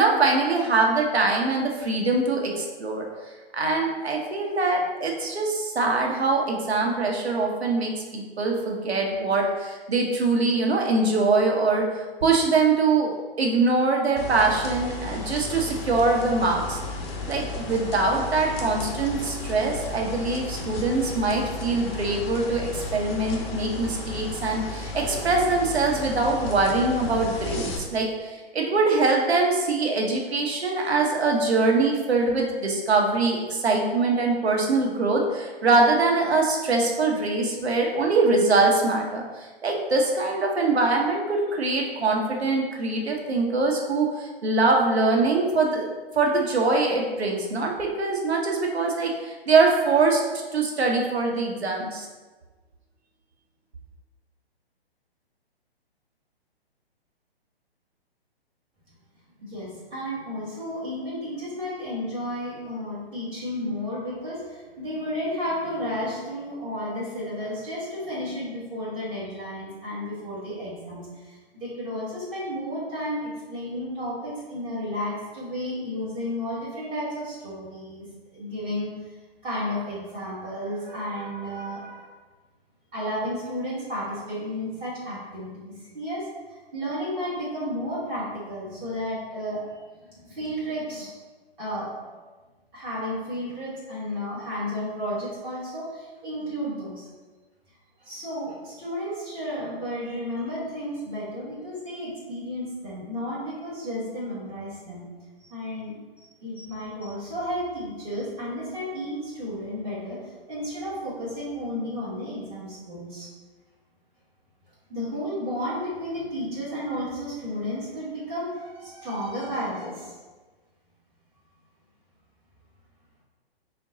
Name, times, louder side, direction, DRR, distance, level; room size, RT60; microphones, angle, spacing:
voice 1, 0.0-3.1 3.5-11.9 12.2-16.8 17.3-45.9 46.2-50.2 50.5-52.1, right 3 dB, 85° right, 0 dB, 0.9 m, -23 dB
sound 1, 14.2-27.8, left 2 dB, 25° left, 0.5 m, -34 dB
voice 2, 59.4-78.1 78.3-79.1 79.4-82.1 82.9-91.2 91.6-92.0 92.7-97.1 98.0-105.0 105.5-113.3 114.9-120.1, equal, 15° right, -9 dB, 1.3 m, -32 dB
3.6 x 2.2 x 3.8 m, 1.3 s
figure-of-eight pair, 130°, 31 cm